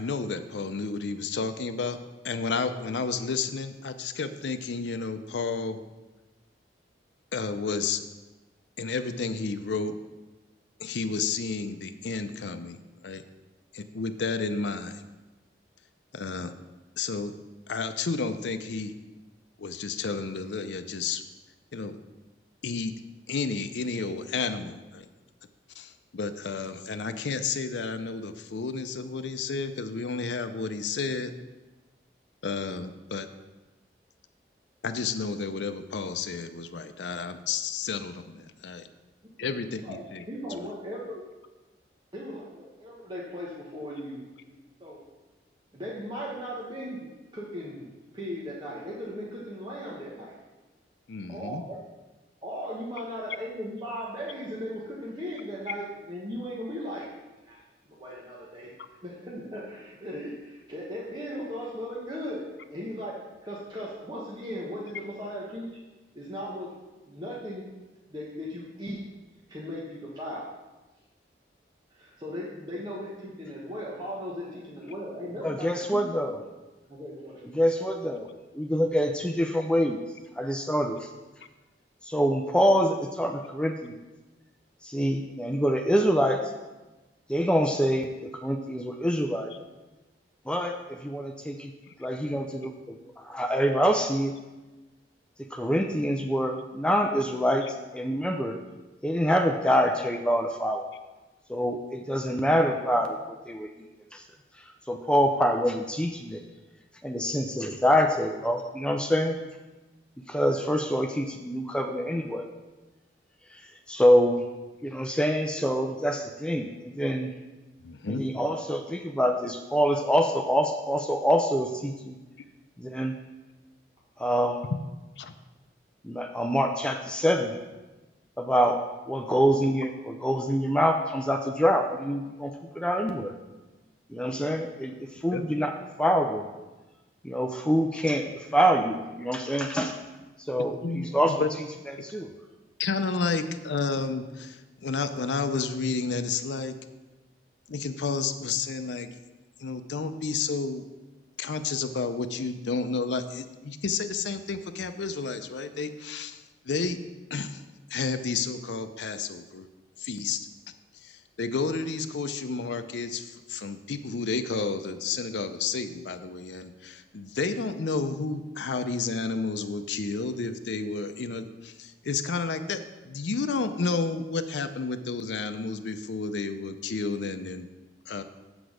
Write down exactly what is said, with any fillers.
I know that Paul knew what he was talking about. And when I when I was listening, I just kept thinking, you know, Paul uh, was, in everything he wrote, he was seeing the end coming, right? And with that in mind. Uh, so I too don't think he was just telling the, yeah, just, you know, eat any, any old animal. But, uh, and I can't say that I know the fullness of what he said, because we only have what he said. Uh, but I just know that whatever Paul said was right. I, I'm settled on that. I, everything he said was right. People, whatever they placed before you, so they might not have been cooking pig that night. They could have been cooking lamb that night. Mm-hmm. Or, or you might not have ate in five days and they were cooking pig that night, and you ain't gonna be like, wait another day. that, that pig was looking good. And he's like, because once again, what did the Messiah teach? It's not what, nothing that, that you eat can make you defiled. So they, they know that teaching as well. Paul knows that teaching as well. No, guess what though? Guess what though? We can look at it two different ways. I just saw this. So when Paul is talking to Corinthians, see, now you go to Israelites, they don't say the Corinthians were Israelites. But if you want to take it like you know to the how everybody else see it, the Corinthians were non-Israelites, and remember, they didn't have a dietary law to follow. So it doesn't matter probably what they were eating. So Paul probably wasn't teaching it in the sense of the dietary law, you know what I'm saying? Because first of all, he teaches the new covenant anyway. So, you know what I'm saying? So that's the thing. And then, mm-hmm. and then also think about this. Paul is also also also also is teaching them um, on Mark chapter seven about what goes in your what goes in your mouth comes out the drought. You're gonna poop it out anywhere. You know what I'm saying? If, if food you're not defiled, you know, food can't defile you. You know what I'm saying? So he's also teaching that too. Kind of like um, when I when I was reading that, it's like I think Paul was saying, like, you know, don't be so conscious about what you don't know. Like it, you can say the same thing for Camp Israelites, right? They they have these so-called Passover feasts. They go to these kosher markets from people who they call the synagogue of Satan, by the way, and they don't know who, how these animals were killed, if they were, you know, it's kind of like that. You don't know what happened with those animals before they were killed and then uh,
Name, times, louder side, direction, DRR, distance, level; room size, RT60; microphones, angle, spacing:
voice 1, 0.0-2.0 2.2-5.8 7.3-8.0 8.8-10.0 10.8-12.8 13.0-13.2 13.7-15.0 16.1-16.5 17.0-17.3 17.7-18.9 19.6-21.2 21.7-22.0 22.6-22.9 23.3-25.1 25.8-31.3 32.4-33.3 34.8-38.9 39.4-40.2 40.5-40.7 51.1-51.6 97.6-97.7 117.8-118.2 125.2-125.3 135.3-135.5 140.6-141.5 142.8-146.8 147.7-149.1 149.6-150.8 151.4-157.0 157.3-157.6 157.9-159.7 160.0-160.5 161.0-177.7 178.1-178.2, left 4 dB, 85° left, 10 dB, 0.5 m, -31 dB
voice 2, 39.8-41.2 42.1-45.0 45.7-50.3 51.3-51.8 52.4-57.1 57.4-57.6 57.9-58.7 59.0-65.7 66.1-66.7 67.1-67.7 68.1-69.0 69.5-70.5 71.9-76.3 76.9-77.4 111.8-112.4 115.6-115.7, equal, 25° right, -5 dB, 1.2 m, -37 dB
voice 3, 75.4-76.4 77.5-78.3 78.5-80.0 80.4-81.1 82.1-83.9 84.8-86.4 87.3-88.1 88.4-89.5 90.5-91.7 92.0-94.3 95.5-97.6 97.9-98.6 99.0-100.9 101.5-103.7 104.1-104.2 104.9-106.4 107.0-109.4 110.3-112.5 113.9-114.4 114.8-117.3 118.2-122.2 122.8-123.2 124.2-124.6 126.0-127.5 128.4-128.8 129.1-133.3 134.1-135.0 135.2-135.7 136.0-136.5 137.2-139.9 140.5-141.3 142.0-142.3, equal, 5° left, 4 dB, 0.4 m, -25 dB
7.9 x 6.1 x 4.9 m, 1.1 s
head